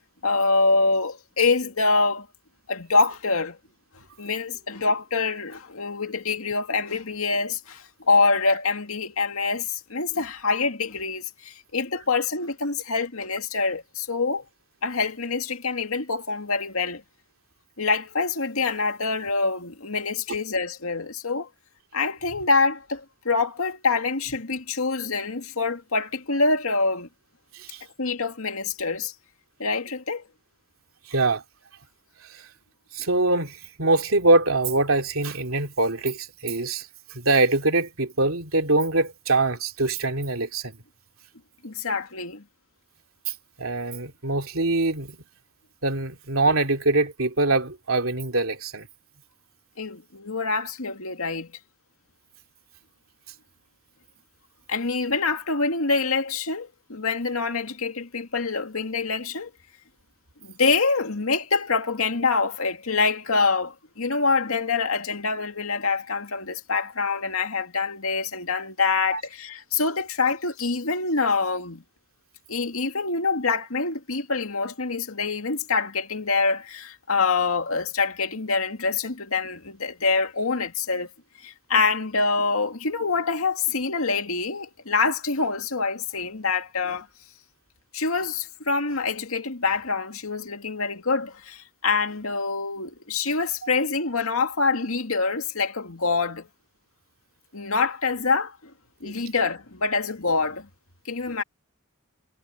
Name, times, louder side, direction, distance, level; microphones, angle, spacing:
voice 1, 0.2-2.3 2.7-3.6 4.2-14.5 14.8-17.0 17.8-21.5 21.9-27.1 28.0-29.1 29.6-30.2 41.6-42.4 49.8-51.5 54.7-59.5 60.4-71.8 72.5-81.1 81.4-87.1 87.9-96.5 97.5-98.7 99.0-100.7 101.1-101.4, left 4 dB, 85° left, 2.2 m, -25 dB
voice 2, 31.1-31.4 32.9-36.8 37.1-40.8 43.6-45.2 45.8-48.9 69.1-69.2 99.0-99.1, right 2 dB, 75° right, 3.2 m, -23 dB
head